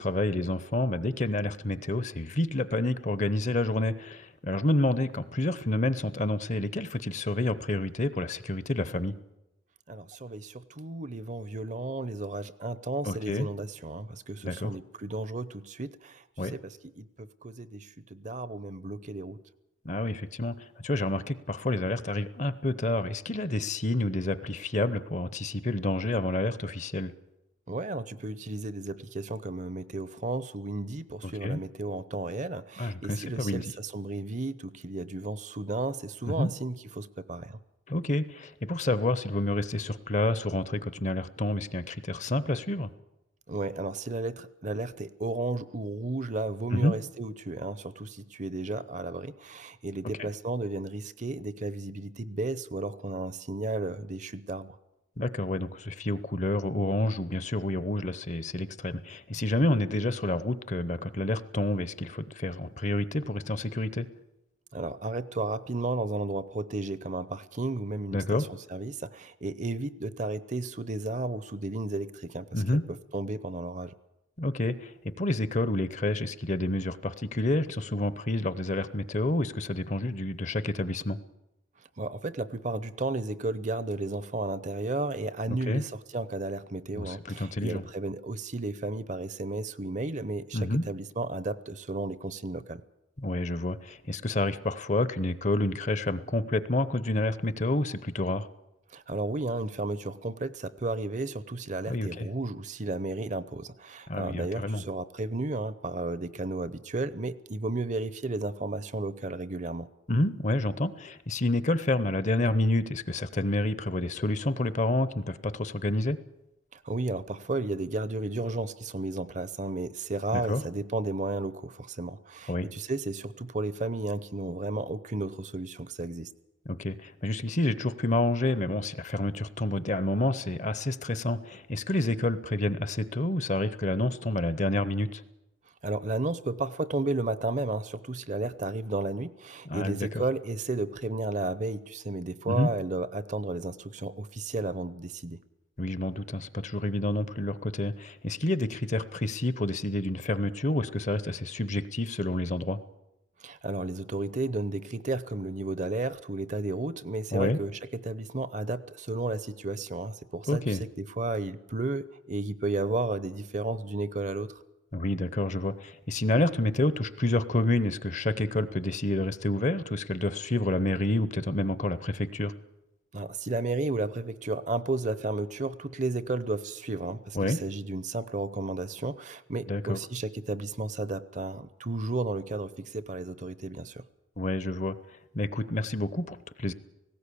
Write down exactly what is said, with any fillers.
Travail et les enfants, bah, dès qu'il y a une alerte météo, c'est vite la panique pour organiser la journée. Alors je me demandais, quand plusieurs phénomènes sont annoncés, lesquels faut-il surveiller en priorité pour la sécurité de la famille? Alors, surveille surtout les vents violents, les orages intenses et Ok, les inondations, hein, parce que ce sont les d'accord. plus dangereux tout de suite. Tu Oui. sais, parce qu'ils peuvent causer des chutes d'arbres ou même bloquer les routes. Ah oui, effectivement. Ah, tu vois, j'ai remarqué que parfois les alertes arrivent un peu tard. Est-ce qu'il y a des signes ou des applis fiables pour anticiper le danger avant l'alerte officielle? Ouais, alors tu peux utiliser des applications comme euh, Météo France ou Windy pour Ok. suivre la météo en temps réel. Ah, je ne Et si connaissais le pas ciel Windy. s'assombrit vite ou qu'il y a du vent soudain, c'est souvent un Mhm. signe qu'il faut se préparer, hein. Ok. Et pour savoir s'il vaut mieux rester sur place ou rentrer quand une alerte tombe, est-ce qu'il y a un critère simple à suivre? Ouais, alors si la lettre l'alerte est orange ou rouge, là, vaut mieux Mhm. rester où tu es, hein, surtout si tu es déjà à l'abri. Et les Ok. déplacements deviennent risqués dès que la visibilité baisse ou alors qu'on a un signal euh, des chutes d'arbres. D'accord, ouais, donc on se fie aux couleurs orange ou bien sûr, oui, rouge, là, c'est c'est l'extrême. Et si jamais on est déjà sur la route, que, bah, quand l'alerte tombe, est-ce qu'il faut faire en priorité pour rester en sécurité? Alors arrête-toi rapidement dans un endroit protégé comme un parking ou même une D'accord. station-service et évite de t'arrêter sous des arbres ou sous des lignes électriques, hein, parce qu'elles Mhm. peuvent tomber pendant l'orage. Ok. Et pour les écoles ou les crèches, est-ce qu'il y a des mesures particulières qui sont souvent prises lors des alertes météo ou est-ce que ça dépend juste du- de chaque établissement? Bon, en fait, la plupart du temps, les écoles gardent les enfants à l'intérieur et Ok. annulent les sorties en cas d'alerte Bon, météo, c'est hein. plutôt Et elles intelligent. préviennent aussi les familles par S M S ou email, mais chaque Mhm. établissement adapte selon les consignes locales. Ouais, je vois. Est-ce que ça arrive parfois qu'une école ou une crèche ferme complètement à cause d'une alerte météo ou c'est plutôt rare? Alors oui, hein, une fermeture complète, ça peut arriver, surtout si Ah l'alerte oui, est ok. rouge ou si la mairie l'impose. Ah Alors oui, hein, d'ailleurs, tu carrément. seras prévenu, hein, par euh, des canaux habituels, mais il vaut mieux vérifier les informations locales régulièrement. Mmh, ouais, j'entends. Et si une école ferme à la dernière minute, est-ce que certaines mairies prévoient des solutions pour les parents qui ne peuvent pas trop s'organiser? Oui, alors parfois, il y a des garderies d'urgence qui sont mises en place, hein, mais c'est rare et ça D'accord. dépend des moyens locaux, forcément. Et Oui. tu sais, c'est surtout pour les familles, hein, qui n'ont vraiment aucune autre solution que ça existe. Ok. Bah, jusqu'ici, j'ai toujours pu m'arranger, mais bon, si la fermeture tombe au dernier moment, c'est assez stressant. Est-ce que les écoles préviennent assez tôt ou ça arrive que l'annonce tombe à la dernière minute? Alors, l'annonce peut parfois tomber le matin même, hein, surtout si l'alerte arrive dans la nuit. Et Ah, les d'accord. écoles essaient de prévenir la veille, tu sais, mais des fois, elles Mhm. doivent attendre les instructions officielles avant de décider. Oui, je m'en doute, hein, c'est pas toujours évident non plus de leur côté. Est-ce qu'il y a des critères précis pour décider d'une fermeture ou est-ce que ça reste assez subjectif selon les endroits? Alors, les autorités donnent des critères comme le niveau d'alerte ou l'état des routes, mais c'est vrai Ouais. que chaque établissement adapte selon la situation, hein. C'est pour ça, Ok. tu sais, que des fois, il pleut et qu'il peut y avoir des différences d'une école à l'autre. Oui, d'accord, je vois. Et si une alerte météo touche plusieurs communes, est-ce que chaque école peut décider de rester ouverte ou est-ce qu'elles doivent suivre la mairie ou peut-être même encore la préfecture? Alors, si la mairie ou la préfecture impose la fermeture, toutes les écoles doivent suivre, hein, parce qu'il Ouais, s'agit d'une simple recommandation, mais d'accord. aussi chaque établissement s'adapte, hein, toujours dans le cadre fixé par les autorités, bien sûr. Ouais, je vois. Mais écoute, merci beaucoup pour toutes les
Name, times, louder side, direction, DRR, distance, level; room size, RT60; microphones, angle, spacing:
voice 1, 0.0-9.1 13.0-13.5 14.4-14.7 16.4-16.5 19.8-27.1 31.2-31.6 32.8-33.6 36.3-36.5 37.9-42.9 46.7-46.9 50.2-50.3 55.2-64.1 68.1-68.4 72.5-72.8 74.4-81.2 85.5-85.8 86.9-87.8 90.5-90.8 93.2-98.5 101.9-102.3 104.1-104.8 110.1-116.2 120.3-120.6 122.5-122.7 126.7-135.2 139.7-140.1 142.5-142.7 145.8-152.8 157.3-157.6 160.5-160.8 164.9-172.5 177.3-177.6 179.7-180.0 184.4-186.7, left 1 dB, 40° left, 14 dB, 0.8 m, -29 dB
voice 2, 9.9-19.4 27.7-37.6 43.5-54.8 64.7-73.9 82.0-92.8 98.9-109.9 116.7-126.3 135.8-145.4 153.4-164.6 173.1-184.0, right 2 dB, 40° right, 15 dB, 0.7 m, -33 dB
19.0 x 17.0 x 8.4 m, 0.92 s
head